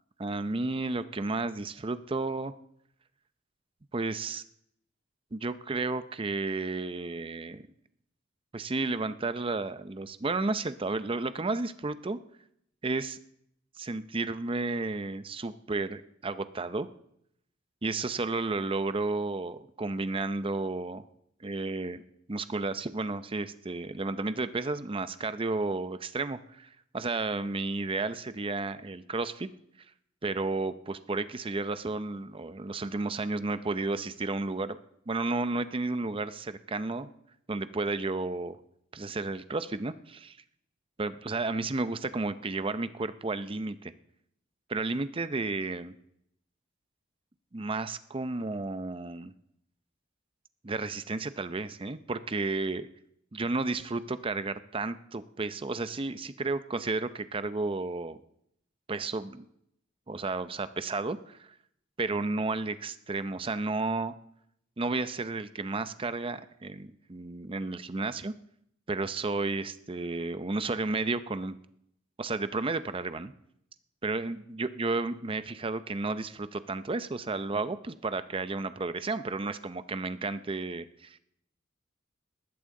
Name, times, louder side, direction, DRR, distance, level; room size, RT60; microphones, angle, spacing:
voice 1, 0.2-2.5 3.9-4.4 5.3-7.7 8.5-12.2 12.8-13.2 13.8-16.9 17.8-21.1 21.4-22.0 22.3-29.5 30.2-34.8 35.1-37.1 37.5-38.6 38.9-40.4 41.0-43.9 44.7-45.9 47.5-49.3 50.6-52.9 53.3-58.2 58.9-59.5 60.1-61.5 62.0-64.1 64.8-68.3 68.9-71.6 72.2-73.3 74.0-81.2, right 3 dB, 25° right, 12 dB, 0.6 m, -32 dB
20.0 x 13.5 x 3.8 m, 0.73 s
head